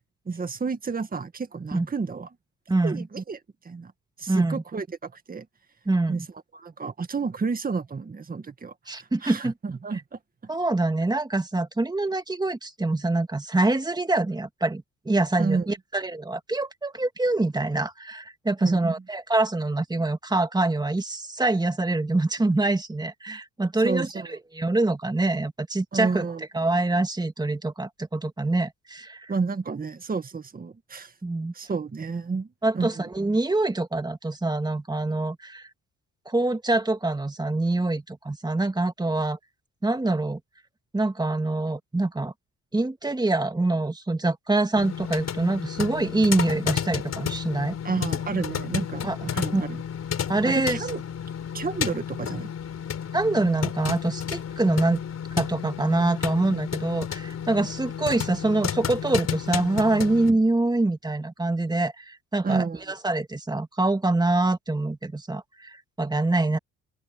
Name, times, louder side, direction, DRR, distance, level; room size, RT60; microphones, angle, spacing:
voice 1, 0.3-2.3 2.8-3.4 3.6-3.9 4.2-5.5 6.1-6.2 6.5-10.2 15.4-15.7 18.6-18.9 23.8-24.4 25.9-26.5 29.3-31.1 31.5-33.1 47.8-49.8 50.4-51.0 51.5-52.5 62.4-62.9, right 4 dB, 30° right, 2.0 m, -30 dB
voice 2, 2.7-3.1 4.3-4.6 5.9-6.3 8.9-9.5 10.5-24.1 24.5-26.3 26.5-29.3 31.2-31.5 32.6-35.7 36.3-39.4 39.8-40.4 40.9-42.3 42.7-47.8 49.0-49.2 49.5-49.7 50.3-50.8 53.1-55.0 55.4-66.6, right 2 dB, 15° right, 2.0 m, -25 dB
sound 1, 44.7-60.3, left 8 dB, 60° left, 4.1 m, -32 dB
open air
cardioid pair, 90°, 30 cm